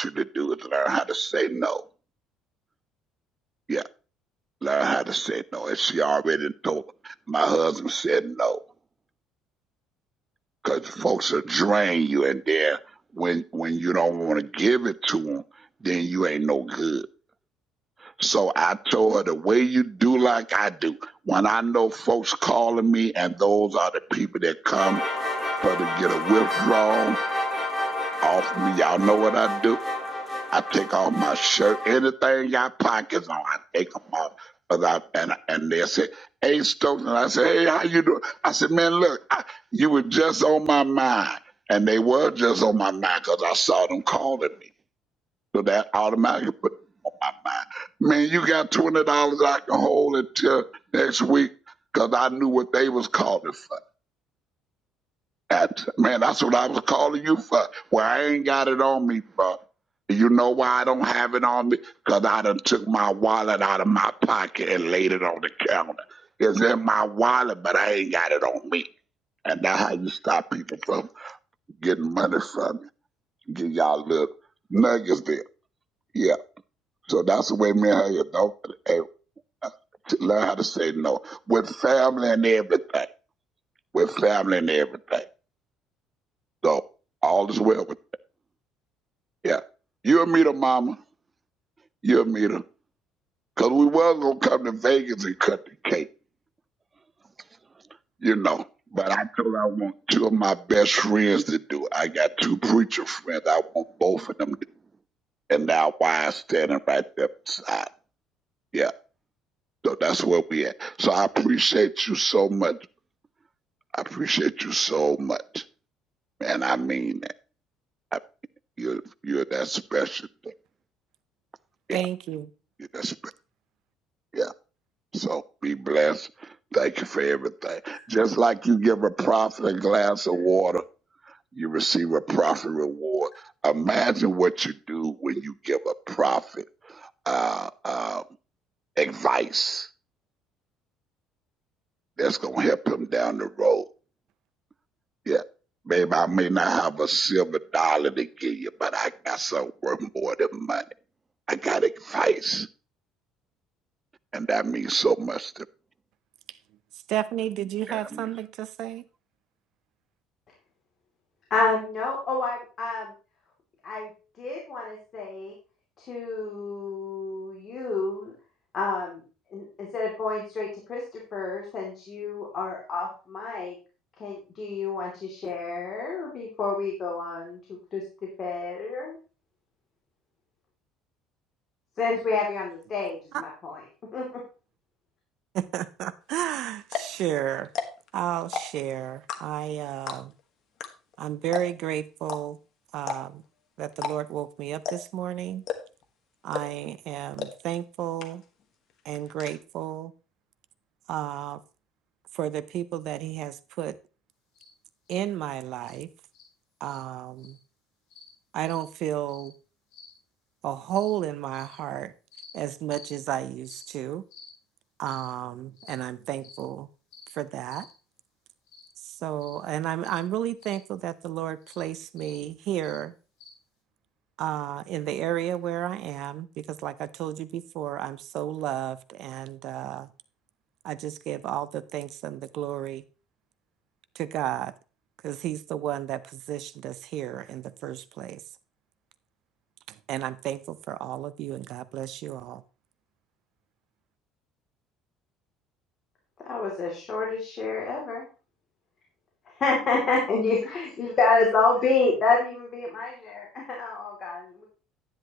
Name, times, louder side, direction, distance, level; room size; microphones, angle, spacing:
voice 1, 0.0-1.8 3.7-3.8 4.6-8.6 10.6-12.8 13.1-15.4 15.8-17.1 18.0-25.0 25.6-27.2 28.2-29.8 30.5-41.4 41.7-44.5 45.5-46.5 47.2-50.6 50.9-51.5 51.9-53.8 55.5-59.6 60.1-65.9 66.4-68.8 69.4-71.4 71.8-72.9 73.5-74.3 74.7-75.4 76.1-76.4 77.1-79.1 79.6-79.7 80.1-83.1 83.9-85.3 86.6-86.8 87.2-87.9 89.4-89.6 90.0-91.0 92.0-92.6 93.6-95.6 95.8-96.1 98.2-98.6 98.9-104.6 105.5-107.9 108.7-108.9 109.8-112.8 113.9-115.6 116.4-117.3 118.1-118.2 118.8-120.3 121.9-122.0 122.9-123.2 124.3-124.5 125.1-126.3 126.7-130.8 131.5-133.3 133.6-136.6 137.0-138.2 139.0-139.9 142.2-143.8 145.3-145.4 145.9-150.8 151.5-152.7 154.3-155.7 157.9-158.2, right 4 dB, 20° right, 0.4 m, -23 dB
sound 1, 24.7-32.0, left 1 dB, 10° left, 2.4 m, -29 dB
voice 2, 121.9-122.5 156.5-156.6 157.1-159.0 183.3-183.4 185.5-187.7 188.1-190.3 191.2-192.6 192.9-193.4 193.8-195.6 196.4-198.4 199.0-200.1 201.1-201.6 202.3-204.0 205.1-206.1 206.8-207.6 208.5-209.5 210.6-212.1 212.5-214.2 215.0-216.9 217.3-217.9 219.0-223.1 224.4-230.1 230.8-233.0 234.1-234.7 235.2-238.4 240.1-242.6, right 12 dB, 60° right, 0.7 m, -32 dB
voice 3, 161.5-163.1 163.8-164.1 164.4-165.5 166.0-168.3 168.7-169.2 169.5-173.7 174.2-177.6 177.9-178.0 178.4-179.2 182.0-183.8 184.1-184.4 246.4-248.3 249.5-254.7, left 3 dB, 35° left, 2.8 m, -28 dB
sound 2, 186.4-186.5 186.8-187.2 187.6-188.1 188.4-188.9 189.3-189.7 190.1-190.4 190.8-190.9 191.1-191.2 191.5-191.9 192.3-192.4 193.0-193.4 193.9-194.1 194.4-194.5 194.8-195.2 195.6-196.0 196.5-196.9 197.4-197.5 197.8-197.9 198.2-198.6 198.9-199.5, left 7 dB, 50° left, 1.4 m, -32 dB
sound 3, 204.5-204.7 205.1-205.2 205.8-205.9 206.3-206.5 206.8-207.0 207.4-207.6 208.1-208.3 208.6-208.8 209.3-209.5 209.9-210.1 210.9-211.1 211.5-211.7 212.3-212.5 212.9-213.1 213.6-213.8 214.3-214.5 215.0-215.3 215.8-215.9 216.4-216.6 217.1-217.3 217.7-217.9 218.7-218.9 219.4-219.6 220.0-220.2 220.6-220.8 221.6-221.8 222.2-222.4 222.8-223.0 223.4-223.5, left 5 dB, 70° left, 4.3 m, -49 dB
10.5 x 10.0 x 3.0 m
cardioid pair, 145°, 0 cm